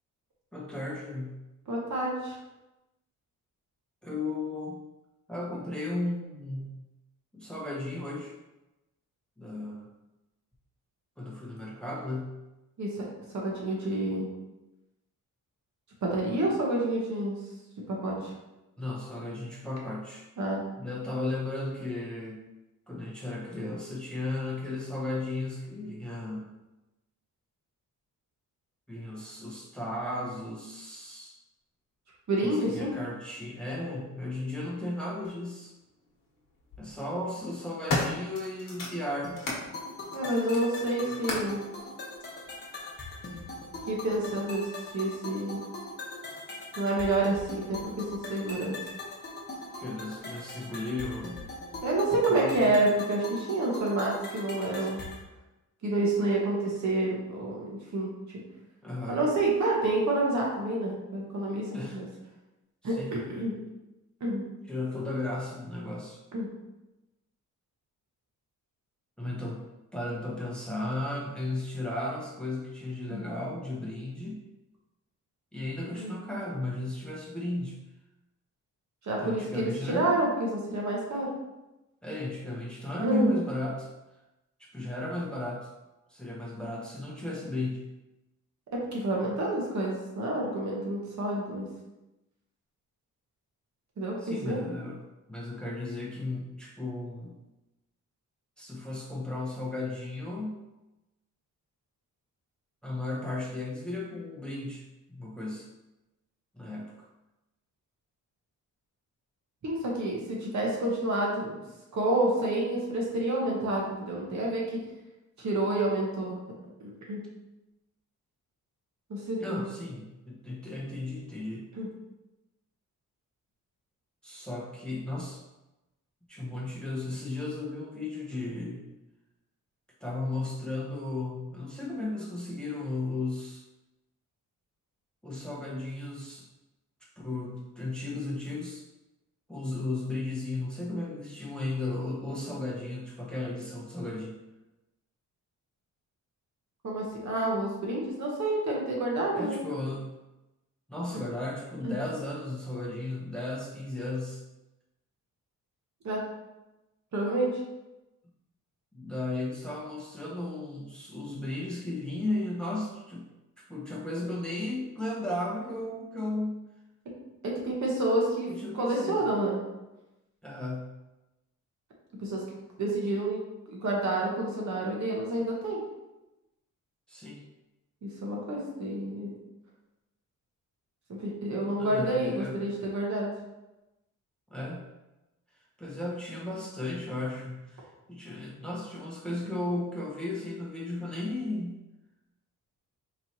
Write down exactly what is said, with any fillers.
Boa tarde. Boa tarde. Eu, ah, eu comprei um, um salgadinho hoje, da, quando eu fui no mercado, né? Isso é salgadinho de, de padaria ou salgadinho de, de pacote? Não, salgadinho de pacote. Ah, Daí eu tava lembrando que quando a gente era criança tinha aqueles salgadinhos que vinha, vinha os, os Tazos, aqueles brinde, que vinha assim? cartinha. É, hoje em dia não tem nada disso. É só o salgadinho e, e arma. É, mas eu não sei se fiquei pensando esses dias se não é melhor assim, até porque sem segurança. Aqueles que se engoliam Eu não sei como é que era, porque eu acho que tinha uns formatos que não eram, que não, isso não ia acontecer, ou, enfim, tipo, eu não Aham, sei, claro, tem que economizar também, né? Economiza, mas... sim. Tira toda a graça do negócio. Mas então, parando pra pensar, eles tiraram as coisas que tinha de legal, de brinde, e ainda continua caro. Imagina se tivesse brinde. Já Porque por isso que eles antigamente era. tiraram, porque senão seria mais caro. É, antigamente não era bem mais barato. Tipo, já era mais barato. Seria mais barato se não tivesse brinde. É porque foi aumentando as coisas, não é um argumento muito sólido, mas. Entendeu? Sim, mas, Pensei. mas eu quero dizer que, tipo, se tu fosse comprar um salgadinho, a maior parte deles viria com um brinde, uma coisa, na época. Sim, só que se tivesse continuado com ou sem, os preços teriam aumentado, entendeu? Não tem a ver que tirou e aumentou. Não Não, seria. sim, ent- entendi, entendi. Só que, nossa, tinha um monte de. Esses dias eu vi um vídeo de. Que tava mostrando. Eu não sei como é que eles conseguiram os, os salgadinhos, tipo, antigos, antigos. Os, os brindezinhos. Não sei como é que eles tinham ainda o, o salgadinho, tipo aquela edição do salgadinho. Como assim? Ah, os brindes? Não sei, deve ter guardado É já. tipo, nossa, guardaram tipo dez anos o salgadinho, dez quinze anos. É, provavelmente. Daí eles estavam mostrando uns, os brindes que vinha e, nossa, tipo, tipo, tinha coisa que eu nem lembrava que eu, que eu, É que tem pessoas que que eu tinha conhecido. colecionam, né? Aham. Tem pessoas que decidiram e e guardaram, colecionaram e daí elas ainda têm. Sim. Isso é uma coisa. Daí... Eu não Não, mas guardei, é, gostaria de ter guardado. é. Pois é, eu tinha bastante, eu acho. E tinha- nossa, tinha umas coisas que eu, que eu vi assim no vídeo que eu nem,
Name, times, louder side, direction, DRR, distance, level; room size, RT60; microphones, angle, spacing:
voice 1, 0.5-1.4 4.0-4.8 5.3-6.8 7.3-8.3 9.4-9.9 11.2-12.4 18.8-20.2 20.8-22.4 22.9-26.5 28.9-31.4 32.4-35.7 36.8-39.3 49.8-51.4 52.1-52.6 58.8-59.2 61.7-62.0 62.9-63.1 64.7-66.2 69.2-69.6 69.9-74.4 75.5-77.8 79.2-80.2 82.0-83.9 84.6-85.7 86.1-87.9 94.2-95.0 95.3-97.4 98.6-100.6 102.8-105.7 106.5-107.1 119.4-121.7 124.2-125.4 126.3-128.8 130.0-133.6 135.2-136.5 137.2-138.8 139.5-144.3 149.3-150.0 150.9-154.4 158.9-163.3 163.6-166.7 168.5-169.2 170.4-170.9 177.1-177.4 181.8-182.6 184.5-184.8 185.8-191.8, left 2 dB, 5° left, -4 dB, 0.7 m, -35 dB
voice 2, 1.7-2.4 12.8-14.3 16.0-17.4 17.9-18.3 20.4-20.6 32.3-32.9 40.1-41.6 43.9-45.6 46.8-48.7 51.8-55.0 55.8-58.4 59.1-62.1 62.8-63.5 64.2-64.4 66.3-66.5 73.1-73.2 76.0-76.1 79.0-81.3 83.0-83.3 88.7-91.7 94.0-94.6 109.6-111.6 111.9-114.8 115.4-116.4 116.8-117.2 119.1-119.6 121.7-121.9 146.8-149.6 151.1-151.2 151.8-152.0 156.0-156.2 157.1-157.6 167.4-168.5 168.7-169.6 172.2-172.4 172.8-173.4 173.7-175.8 178.0-179.3 181.1-183.3 189.4-189.5, right 1 dB, 60° right, -2 dB, 1.1 m, -29 dB
sound 1, 35.2-35.4 36.5-36.8 37.4-39.7 40.1-41.6 42.5-42.6, left 2 dB, 85° left, 1.0 m, -34 dB
sound 2, 39.2-55.2, left 2 dB, 35° left, 0.9 m, -41 dB
4.3 x 3.1 x 2.8 m, 1.0 s
wide cardioid pair, 120°, 32 cm